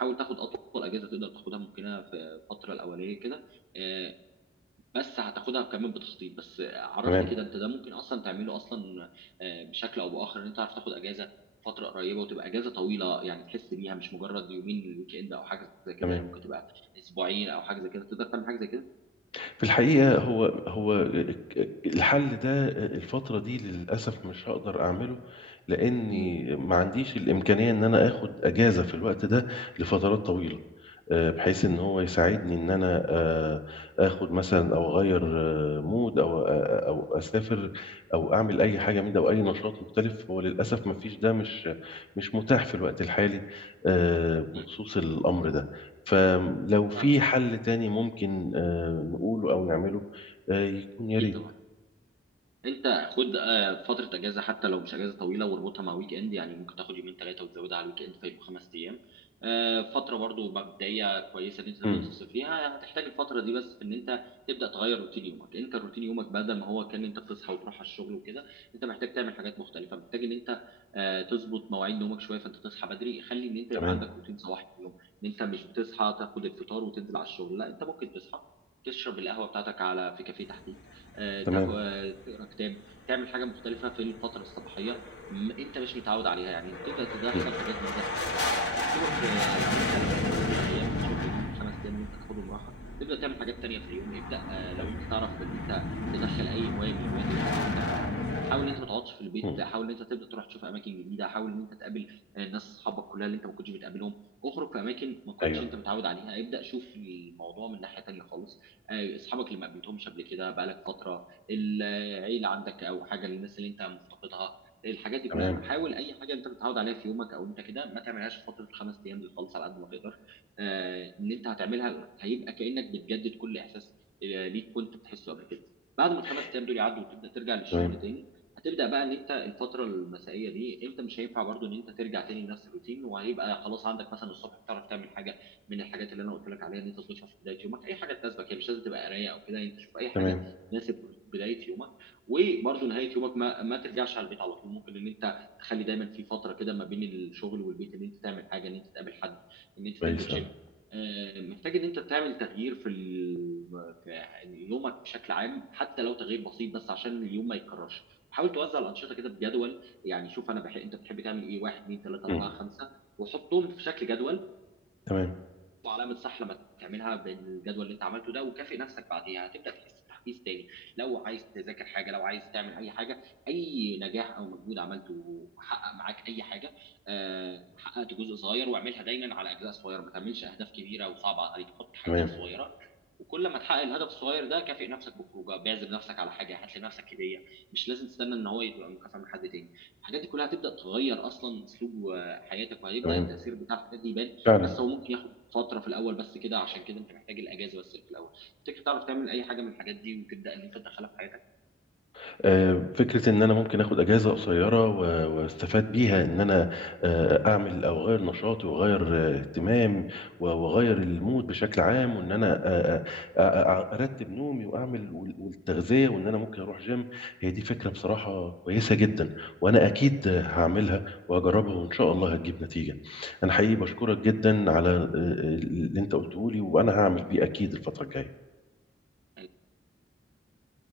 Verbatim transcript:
حاول تاخد أطول أجازة تقدر تاخدها ممكنة في الفترة الأولانية كده، آآ بس هتاخدها كمان بتخطيط، بس عرّفني تمام. كده أنت ده ممكن أصلًا تعمله أصلًا آآ بشكل أو بآخر إن أنت تعرف تاخد أجازة فترة قريبة وتبقى أجازة طويلة يعني تحس بيها مش مجرد يومين الweekend أو حاجة زي كده، يعني تمام. ممكن تبقى أسبوعين أو حاجة زي كده، تقدر تعمل حاجة زي كده؟ في الحقيقة هو هو ك الحل ده الفترة دي للأسف مش هاقدر أعمله، إمم. لإني ما عنديش الإمكانية إن أنا آخد أجازة في الوقت ده لفترات طويلة، آآ بحيث إن هو يساعدني إن أنا آآ آخد مثلًا أو أغيّر mood أو أ أو أسافر أو أعمل أي حاجة من ده أو أي نشاط مختلف، هو للأسف ما فيش ده مش مش متاح في الوقت الحالي آآ إمم. بخصوص الأمر ده. فلو في فاهمك. حل تاني ممكن آآ نقوله أو نعمله آآ يكون يا أكيد ريت. طبعًا. أنت خُد آآ فترة أجازة حتى لو مش أجازة طويلة واربطها مع weekend، يعني ممكن تاخد يومين تلاتة وتزوّدها على الweekend فيبقوا خمس أيام. آآ فترة برضه مبدئية كويسة إن أنت تقدر إمم. تفصل فيها، هتحتاج الفترة دي بس في إن أنت تبدأ تغيّر روتين يومك. أنت روتين يومك بدل ما هو كان أنت بتصحى وتروح على الشغل وكده، أنت محتاج تعمل حاجات مختلفة، محتاج إن أنت آآ تضبط مواعيد نومك شوية فأنت تصحى بدري، خلّي إن أنت يبقى تمام. عندك روتين صباحي في اليوم، إن أنت مش بتصحى تاخد الفطار وتنزل على الشغل، لأ أنت ممكن تصحى تشرب القهوة بتاعتك على في كافيه تحتيك، آآ تاخ تمام. آه، تقرا كتاب، تعمل حاجة مختلفة في الفترة الصباحية م أنت مش متعوّد عليها، يعني تبدأ إمم. تدخّل حاجات جديدة في حياتك. الصبح آه، لو أنت لو عندك ست أيام في الشغل يوم خمس أيام اللي أنت تاخدهم راحة، تبدأ تعمل حاجات تانية في اليوم، ابدأ آآ لو أنت تعرف إن أنت تدخّل أي هواية من الهوايات اللي أنت بتحبها، حاول إن أنت ما تقعدش في البيت، إمم. حاول إن أنت تبدأ تروح تشوف أماكن جديدة، حاول إن أنت تقابل آآ ناس صحابك كلّها اللي أنت ما كنتش بتقابلهم، اخرج في أماكن ما كنتش أنت أيوه. متعوّد عليها، ابدأ شوف الموضوع من ناحية تانية خالص، آآ أصحابك اللي ما قابلتهمش قبل كده بقى لك فترة، العيلة عندك أو حاجة للناس اللي أنت مفتقدها، الحاجات دي كلّها. تمام. حاول أي حاجة أنت متعوّد عليها في يومك أو أنت كده ما تعملهاش في فترة الخمس أيام دي خالص على قد ما تقدر، آآ إن أنت هتعملها هيبقى كإنّك بتجدد كل إحساس آآ ليك كنت بتحسّه قبل كده. بعد ما الخمس أيام دول يعدّوا وتبدأ ترجع للشغل تمام. تاني، هتبدأ بقى إن أنت الفترة المسائية دي أنت مش هينفع برضه إن أنت ترجع تاني لنفس الروتين، وهيبقى خلاص عندك مثلًا الصبح بتعرف تعمل حاجة من الحاجات اللي أنا قُلت لك عليها إن أنت تضيفها في بداية يومك، أي حاجة تناسبك، هي مش لازم تبقى قراية أو كده، أنت شوف أي حاجة تمام. تناسب بداية يومك. وبرضه نهاية يومك ما ما ترجعش على البيت على طول، ممكن إن أنت تخلّي دايمًا في فترة كده ما بين الشغل والبيت إن أنت تعمل حاجة، إن أنت تقابل حد، إن أنت تنزل كويس gym. أوي. آآ محتاج إن أنت تعمل تغيير في ال في يعني يومك بشكل عام، حتى لو تغيير بسيط بس عشان اليوم ما يتكررش. حاول توزّع الأنشطة كده بجدول، يعني شوف أنا باح أنت بتحب تعمل إيه واحد، اتنين، تلاتة، أربعة، إمم. خمسة وحُطّهم في شكل جدول تمام. وعلامة صح لمّا تعملها بالجدول اللي أنت عملته ده، وكافئ نفسك بعديها، هتبدأ تحس بتحفيز تاني، لو عايز تذاكر حاجة، لو عايز تعمل أي حاجة، أي نجاح أو مجهود عملته وحقق معاك أي حاجة، آآ، حققت جزء صغير واعملها دايمًا على أجزاء صغيرة، ما تعملش أهداف كبيرة وصعبة عليك، حُط حاجات تمام. صغيرة، وكل ما تحقق الهدف الصغير ده كافئ نفسك بخروجة، باعزم نفسك على حاجة، هات لنفسك هدية، مش لازم تستنى إن هو يبقى مكافأة من حد تاني. الحاجات دي كلها هتبدأ تغيّر أصلًا أسلوب آه، حياتك، وهيبدأ تمام. التأثير بتاع الحاجات دي يبان. بس فعلًا. هو ممكن ياخد فترة في الأول بس كده، عشان كده أنت محتاج الأجازة بس في الأول. تفتكر تعرف تعمل أي حاجة من الحاجات دي وتبدأ إن أنت تدخّلها في حياتك؟ آآ فكرة إن أنا ممكن آخُد أجازة قصيّرة و واستفاد بيها إن أنا آآ أعمل أو أغيّر نشاطي وأغيّر اهتمام و وأغيّر الmood بشكل عام وإن أنا أ أ أ أ أرتّب نومي وأعمل وال والتغذية وإن أنا ممكن أروح gym، هي دي فكرة بصراحة كويسة جدًا، وأنا أكيد هاعملها وهاجرّبها وإن شاء الله هتجيب نتيجة. أنا حقيقي باشكرك جدًا على آآ اللي أنت قُلته لي وأنا هاعمل بيه أكيد الفترة الجاية.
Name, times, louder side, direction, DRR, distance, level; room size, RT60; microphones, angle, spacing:
voice 1, 0.0-3.4 3.7-4.1 4.9-11.3 11.6-16.6 17.0-18.9 26.1-26.4 44.5-44.7 46.9-47.1 51.2-51.5 52.6-78.4 78.8-82.8 83.1-85.0 85.3-88.4 88.8-92.7 93.0-98.2 98.4-114.5 114.8-123.9 124.2-125.6 126.0-128.2 128.6-140.4 140.7-150.5 150.9-158.0 158.3-162.9 163.2-164.5 165.8-169.8 170.1-173.2 173.5-181.7 181.9-182.7 183.3-201.4 220.3-220.4 229.4-229.5, right 5 dB, 55° right, 13 dB, 0.4 m, -35 dB
voice 2, 19.3-30.6 30.8-51.3 61.8-62.0 73.7-74.0 81.5-81.7 87.3-87.4 94.8-94.9 99.4-99.6 105.4-105.6 115.3-115.6 127.7-127.9 140.1-140.4 150.0-150.4 162.3-162.4 165.1-165.3 182.1-182.3 193.0-193.3 194.5-194.7 202.1-228.3, left 2 dB, 30° left, 11 dB, 0.6 m, -26 dB
sound 1, 80.4-82.1 82.4-82.5 82.9-83.0 83.4-98.8, left 2 dB, 75° left, 1.3 m, -33 dB
13.5 x 7.9 x 6.3 m, 1.2 s
head